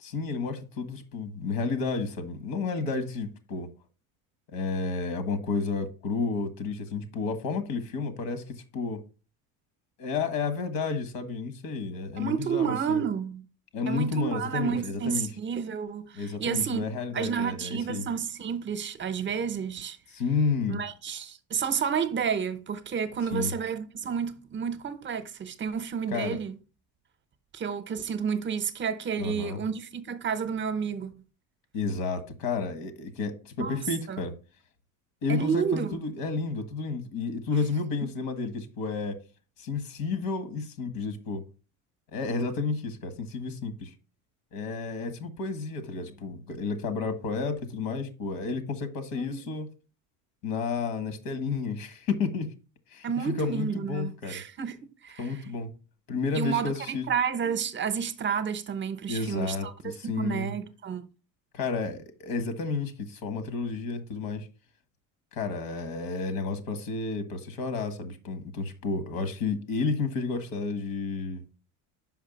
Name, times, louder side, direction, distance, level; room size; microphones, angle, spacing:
voice 1, 0.0-3.7 4.5-9.0 10.0-13.0 13.7-15.3 16.1-18.0 20.1-20.8 23.3-23.5 26.1-26.4 29.2-29.6 31.7-34.4 35.2-39.2 39.6-41.4 42.1-43.9 44.5-49.7 50.4-52.5 52.9-53.1 53.4-54.4 55.2-55.7 56.1-57.1 59.1-60.5 61.5-64.5 65.3-71.4, left 4 dB, 65° left, 1.7 m, -31 dB
voice 2, 12.2-13.5 13.9-20.0 20.7-26.5 27.5-31.1 33.6-34.2 35.3-36.0 38.0-38.1 49.2-49.5 53.0-55.4 56.3-59.7 60.0-61.1, right 7 dB, 30° right, 0.8 m, -31 dB
5.8 x 5.2 x 5.2 m
supercardioid pair, 115°, 37 cm